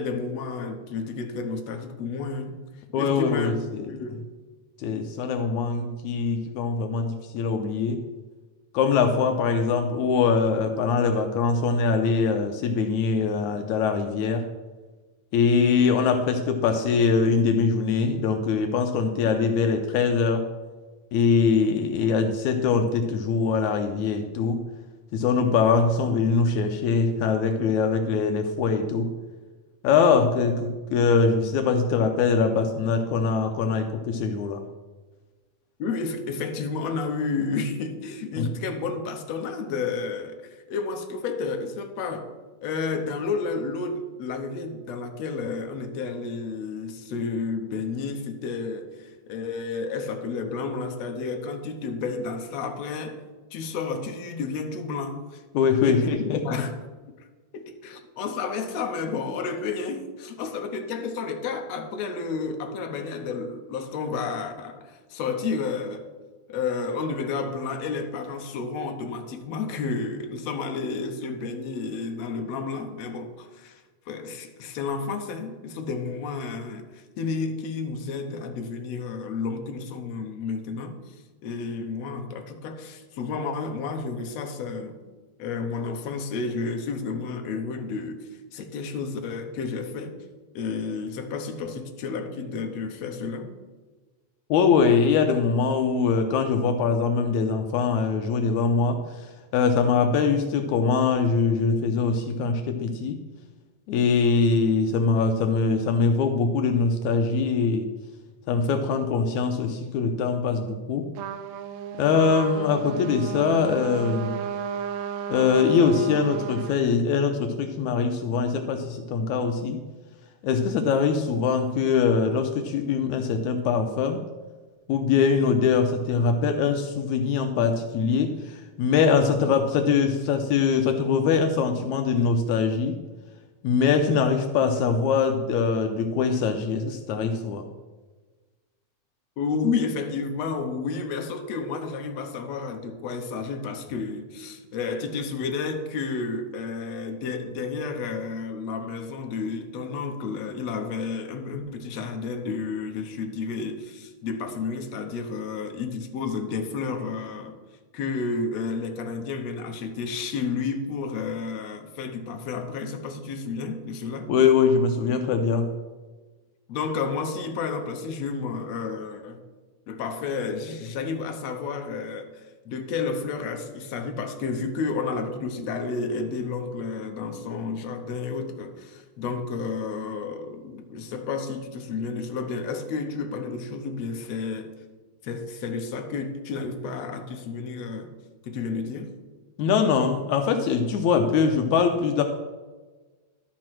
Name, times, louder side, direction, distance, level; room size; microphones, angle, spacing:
voice 1, 0.0-2.6 3.0-3.5 3.9-4.2 35.8-42.3 42.6-53.2 53.5-55.4 55.8-56.8 57.1-57.3 57.5-66.1 66.5-81.2 81.4-85.0 85.4-90.2 90.5-93.5 139.4-157.6 157.9-164.3 166.7-169.4 169.9-184.7 185.2-188.1 188.4-189.1, left 4 dB, 70° left, 2.1 m, -31 dB
voice 2, 2.9-3.9 4.8-8.0 8.7-14.4 15.3-20.4 21.1-24.6 25.1-29.1 29.8-34.6 38.3-38.5 55.5-56.4 94.5-99.0 99.5-103.2 103.9-107.9 108.5-111.1 112.0-114.4 115.3-119.8 120.4-124.2 124.9-133.0 133.6-137.7 164.3-165.7 189.6-192.2, left 5 dB, 85° left, 2.1 m, -22 dB
Trumpet, 111.1-116.8, right 7 dB, 85° right, 1.2 m, -33 dB
12.0 x 6.1 x 6.1 m
omnidirectional pair, 3.4 m